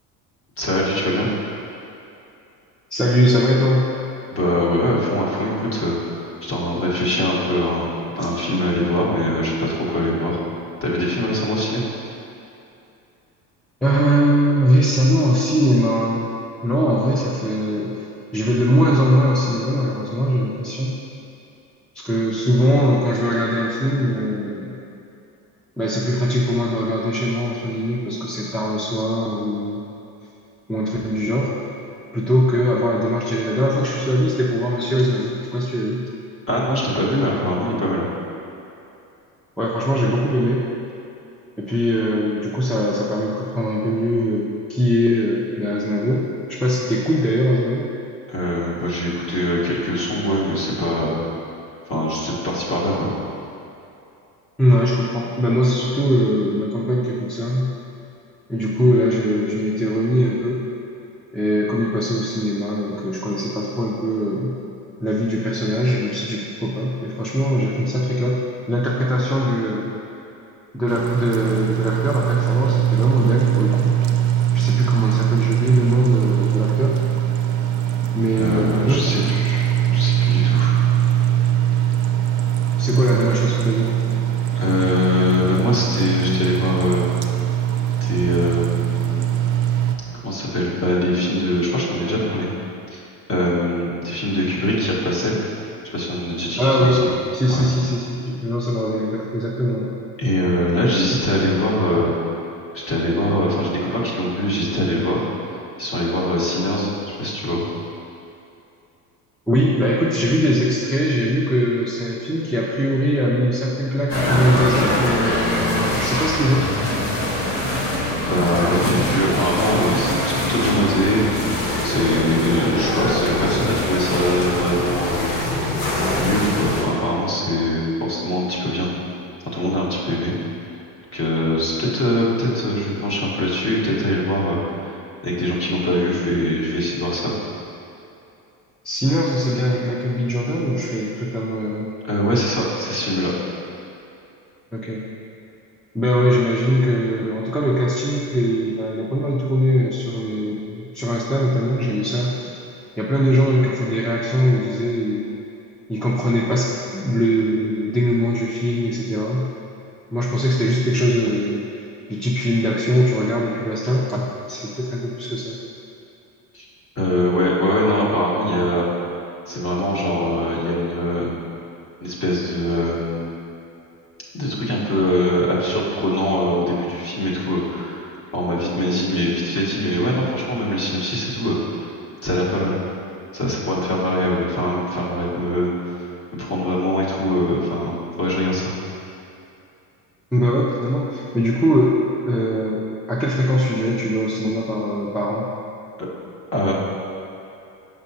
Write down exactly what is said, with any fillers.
Ça va, tu vas bien? Salut Samuel. Bah ouais, à fond, à fond, écoute, euh, j'étais en train de réfléchir un peu à un, à un film à aller voir, mais euh, je sais pas trop quoi aller voir. T'as vu des films récemment au ciné? Euh, récemment au cinéma. Non, en vrai, ça fait. Je vais de moins en moins au cinéma, malheureusement, j'ai l'impression. Parce que souvent, quand je veux regarder un film, euh, ben, c'est plus pratique pour moi de le regarder chez moi, entre guillemets, parce que c'est tard le soir ou, ou un truc du genre, plutôt qu'avoir la démarche d'y aller. La dernière fois que je suis sur la liste, c'était pour voir Monsieur Eisenberg. Je sais pas si tu l'as vu. Ah non, je t'ai pas vu, mais apparemment il est pas mal. Ouais, franchement, j'ai beaucoup aimé. Et puis, euh, du coup, ça, ça permet de comprendre un peu mieux euh, qui est euh, les Aznavour. Je sais pas si t'écoutes d'ailleurs Aznavour. Euh, bah, j'ai écouté euh, quelques sons, ouais, mais c'est pas... Enfin, je sais de par-ci par-là, ouais. Ouais, je comprends. Bah, moi, c'est surtout euh, ma campagne qui écoute ça. Et du coup, là, je, je m'étais remis un peu. Et comme il passait au cinéma, donc euh, je connaissais pas trop un peu euh, la vie du personnage, je me suis dit pourquoi pas. Et franchement, j'ai fait une sacrée claque. L'interprétation du, euh, de la, de, de l'acteur, la performance, c'était vraiment dingue pour le coup. Je sais plus comment il s'appelle, j'ai oublié le nom de, de l'acteur. Mais Euh, euh, je non, sais franchement. plus, je sais plus du tout. C'est quoi la dernière chose que t'as vue? Euh, moi c'était, j'étais allé voir euh, des... euh, comment ça s'appelle? Bah, des films de... Je crois que je t'en ai déjà parlé. Euh, des films de Kubrick qui repassaient. Je sais pas si on si tu Ah vois ça. oui, si, si, Ouais. si, si, si. Non, ça m'a revenu exactement. Et euh, là, j'hésitais à aller voir. euh, j'étais allé voir. euh, Enfin, j'ai des copains qui l'ont vu, j'hésitais à aller voir. Ils sont allés voir euh, Sinners, je sais pas si tu vois. Oui, bah écoute, j'ai vu des extraits, j'ai vu que c'est un film qui a priori a mis une certaine claque à Damien Chazelle, mais je sais pas ce qu'ils ont. Bah, ouais, j'ai vu, apparemment, euh, c'est c'est plutôt bien noté. C'est, je sais pas, c'est personne n'a trouvé ça nul, quoi. Enfin, apparemment, c'est forcément un petit peu bien. Enfin, tout le monde a un petit peu aimé. Donc, euh, c'est peut-être, euh, peut-être, euh, je vais me pencher un peu là-dessus et peut-être aller le voir euh, avec des gens qui l'ont pas vu. Je vais, je vais essayer de voir ça. Sinon, ça c'est bien avec Michael B. Jordan ou je fais totalement erreur? Euh, ouais, c'est ça, c'est ce film-là. Ok. Ben oui, j'imagine que, en tout cas, le casting, il a, il a pas mal tourné sur, les, sur Insta notamment, j'ai vu ça. Il y a plein de gens qui ont fait des réactions où ils disaient ils, ils comprenaient pas ce- le dénouement du film, et cetera. Moi, je pensais que c'était juste quelque chose de- du type film d'action où tu regardes et puis basta. Ah, c'est peut-être un peu plus que ça. Euh, ouais, ouais, ouais, non, apparemment, il y a, c'est vraiment genre, euh, il y a une, euh, une espèce de, euh, de truc un peu euh, absurde, prenant euh, au début du film et tout. euh. Alors, on m'a vite m'a dit, mais vite fait dit, mais ouais, non, franchement, même le synopsis et tout, euh, ça a l'air pas mal. Ça, ça pourrait me faire marrer, euh, enfin, me faire marrer, me, me prendre vraiment et tout, euh, enfin, faudrait que je regarde ça. Bah ouais, totalement. Mais du coup, euh, euh, à quelle fréquence tu dirais que tu vas au cinéma par, par an? Ah,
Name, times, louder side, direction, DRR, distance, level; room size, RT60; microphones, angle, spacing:
voice 1, 0.6-1.3 4.3-5.9 6.4-7.9 8.2-10.4 10.8-11.8 36.5-38.1 48.3-51.1 51.9-53.1 78.4-80.8 84.5-87.0 88.0-89.2 90.2-92.5 92.9-95.4 95.8-97.1 97.5-97.6 100.2-102.1 102.7-105.3 105.8-106.9 107.2-107.6 118.3-121.5 121.8-125.4 126.1-128.9 129.4-130.3 131.1-137.3 142.1-143.3 166.5-166.6 166.9-168.9 169.5-171.3 172.0-173.3 174.3-181.9 182.2-182.8 183.3-186.0 186.3-188.7 196.0-196.1 196.5-196.7, left 1 dB, 35° left, -5 dB, 1.4 m, -22 dB
voice 2, 2.9-3.9 13.8-16.3 16.6-17.9 18.3-21.0 21.9-24.7 25.8-29.8 30.7-31.5 32.1-36.0 39.6-40.7 41.6-47.9 54.6-57.7 58.5-60.6 61.3-64.5 65.0-68.4 68.7-69.9 70.7-73.9 74.5-77.0 78.1-79.1 82.8-84.0 96.6-97.0 97.3-99.9 109.5-115.5 116.0-116.7 138.8-141.8 144.7-145.1 145.9-152.5 153.0-155.3 155.9-159.5 160.1-161.6 162.1-165.6 190.3-192.8 193.1-195.5, equal, ahead, -5 dB, 0.6 m, -21 dB
sound 1, 70.9-90.0, right 10 dB, 50° right, 0.6 m, -21 dB
sound 2, 114.1-126.8, left 1 dB, 75° left, 1.2 m, -23 dB
6.2 x 5.4 x 2.8 m, 2.7 s
supercardioid pair, 90°, 39 cm